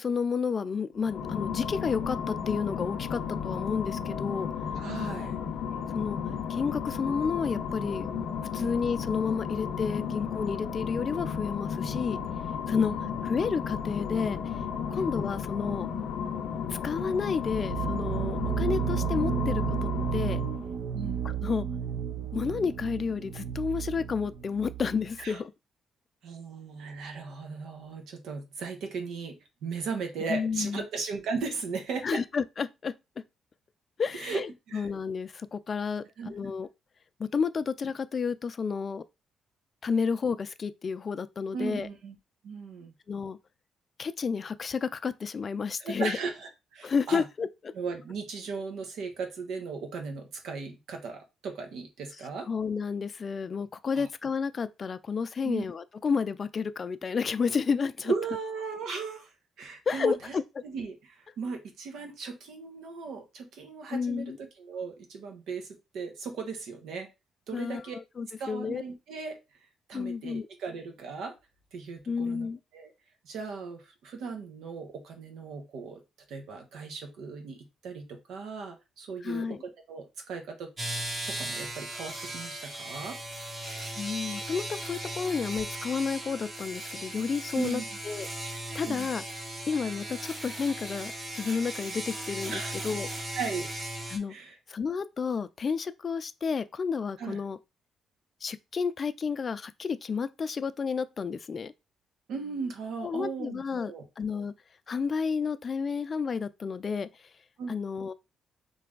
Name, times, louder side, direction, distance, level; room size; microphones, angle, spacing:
voice 1, 0.0-4.5 5.9-6.2 6.5-8.1 8.5-12.2 12.7-13.0 13.2-14.5 14.9-15.9 16.7-20.4 21.2-21.7 22.3-25.5 30.3-30.8 32.0-33.2 34.0-34.5 34.7-36.7 37.2-39.0 39.8-41.9 43.1-43.4 44.0-46.2 46.8-47.5 52.5-58.1 59.9-60.4 63.9-64.4 67.5-68.8 69.9-70.5 72.1-72.6 79.2-79.6 84.0-88.3 88.7-89.2 89.7-93.1 94.1-94.3 94.7-97.6 98.4-101.7 103.0-103.9 104.2-104.5 104.9-107.3 107.7-108.1, left 5 dB, 40° left, 0.4 m, -31 dB
sound 1, 0.9-20.7, left 7 dB, 80° left, 0.6 m, -34 dB
voice 2, 4.8-5.4 8.6-8.8 12.8-12.9 18.2-18.3 20.9-21.2 25.2-25.4 26.2-32.2 34.1-34.9 36.2-36.3 41.5-42.1 42.4-42.9 45.8-47.2 47.7-52.5 53.9-54.1 55.4-55.7 58.0-59.3 59.6-60.3 60.6-65.7 65.9-67.1 67.5-68.0 68.4-69.4 69.9-71.3 71.7-72.5 72.7-72.9 73.2-76.0 76.3-80.7 81.3-83.2 87.5-87.8 88.8-89.1 92.5-92.8 93.3-93.7 94.3-94.5 97.2-97.4 102.3-104.0 107.6-107.8, right 5 dB, 80° right, 1.3 m, -37 dB
sound 2, 17.5-25.1, right 8 dB, 60° right, 0.7 m, -32 dB
sound 3, 80.8-94.2, right 1 dB, 40° right, 2.0 m, -37 dB
3.9 x 3.4 x 3.7 m
cardioid pair, 90°, 0 cm